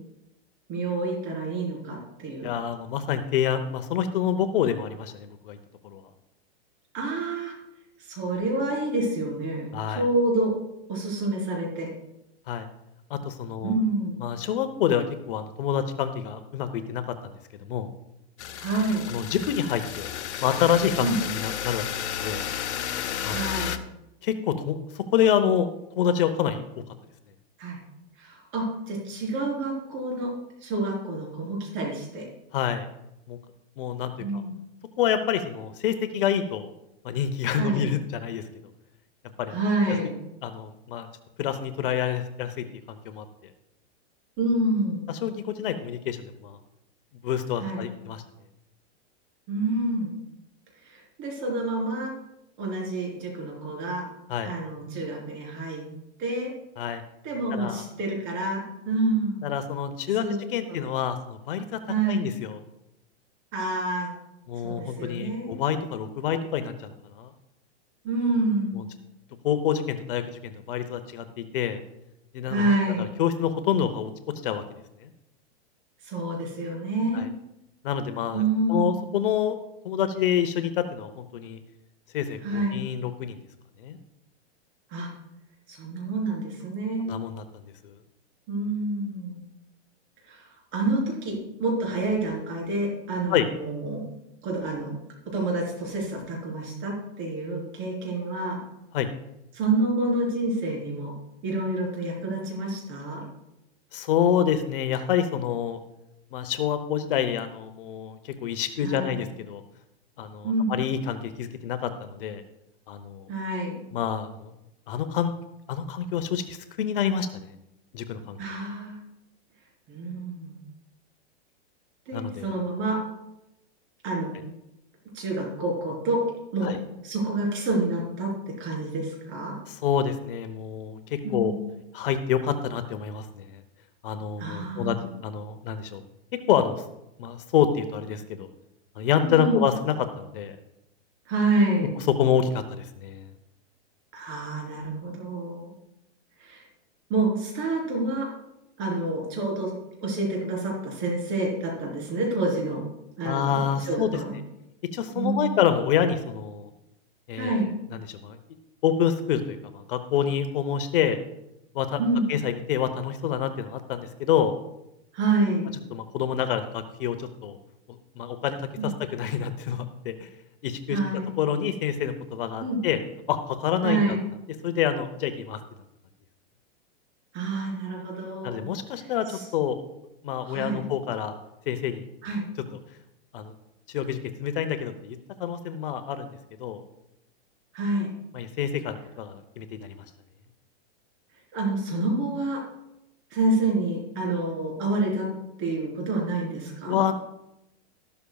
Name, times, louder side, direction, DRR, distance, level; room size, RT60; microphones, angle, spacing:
voice 1, 0.7-2.5 6.9-7.5 8.0-10.6 10.9-11.9 13.6-14.2 18.6-19.1 21.0-21.2 23.3-23.7 27.6-27.8 28.2-30.3 30.6-32.2 34.2-34.6 37.6-37.9 39.5-40.1 44.4-45.0 47.6-47.9 49.5-50.1 50.8-52.1 52.6-54.0 54.4-55.8 56.2-56.5 57.2-59.4 60.2-60.4 60.7-60.8 61.9-62.2 63.5-64.1 64.6-65.6 68.0-68.8 72.5-73.1 76.0-77.2 78.3-78.9 82.4-82.8 84.9-85.1 85.7-87.1 88.5-89.4 90.3-94.1 94.4-94.9 95.3-98.6 99.5-101.1 101.4-103.2 108.8-109.3 110.4-110.7 113.3-113.8 118.4-119.0 119.9-120.6 122.1-123.0 124.0-124.4 125.1-126.3 126.5-126.8 127.0-129.6 131.2-131.6 134.4-135.1 139.2-139.6 141.3-142.0 144.1-145.7 146.4-146.6 147.1-148.3 148.8-149.7 150.0-152.9 153.2-154.3 155.1-155.6 157.4-157.7 162.0-162.3 165.1-165.7 168.8-168.9 170.9-171.3 172.6-172.8 173.8-174.2 177.3-178.7 179.3-179.4 180.4-180.8 182.2-182.5 187.7-188.1 191.5-192.6 193.3-195.3 195.6-197.0, right 2 dB, 35° right, -2 dB, 4.0 m, -28 dB
voice 2, 2.4-5.6 5.8-6.0 9.7-10.0 12.5-12.7 13.1-13.7 14.2-17.1 17.7-17.9 19.1-20.1 20.4-21.8 22.1-22.4 23.2-23.3 24.2-25.7 26.0-26.6 32.5-32.9 33.3-33.4 33.8-34.1 35.0-36.7 37.0-38.4 39.4-39.6 40.4-41.1 41.4-43.2 45.1-46.6 47.2-48.2 54.3-54.5 56.8-57.0 57.5-57.8 59.4-60.2 60.5-61.8 62.1-62.6 64.5-67.3 69.4-71.8 72.3-72.6 73.0-74.1 74.4-74.6 75.0-75.1 77.1-77.3 77.8-78.4 78.7-79.6 79.8-81.6 82.1-83.4 83.8-84.0 87.1-87.4 93.3-93.5 98.9-99.1 103.9-105.8 106.3-109.6 110.2-112.4 112.9-113.3 113.9-114.5 114.9-115.3 115.7-117.5 117.9-118.4 122.1-122.5 126.6-126.7 129.7-131.5 131.9-133.4 134.0-135.0 135.2-136.0 136.3-136.8 137.2-138.5 139.0-140.6 142.2-143.2 153.2-154.1 154.9-156.7 157.3-157.6 158.1-158.4 158.8-161.2 161.7-162.0 162.3-164.6 165.9-167.6 167.9-170.3 170.6-171.0 171.4-173.0 173.3-174.0 174.6-175.6 178.4-179.8 180.2-181.4 181.7-182.0 183.3-183.5 183.9-186.3 186.6-186.8 188.3-189.9 196.9-197.1, left 9 dB, 55° left, 10 dB, 0.9 m, -27 dB
sound 1, 18.4-23.8, left 9 dB, 85° left, 0.8 m, -32 dB
13.0 x 12.0 x 2.3 m, 0.85 s
hypercardioid pair, 150°, 33 cm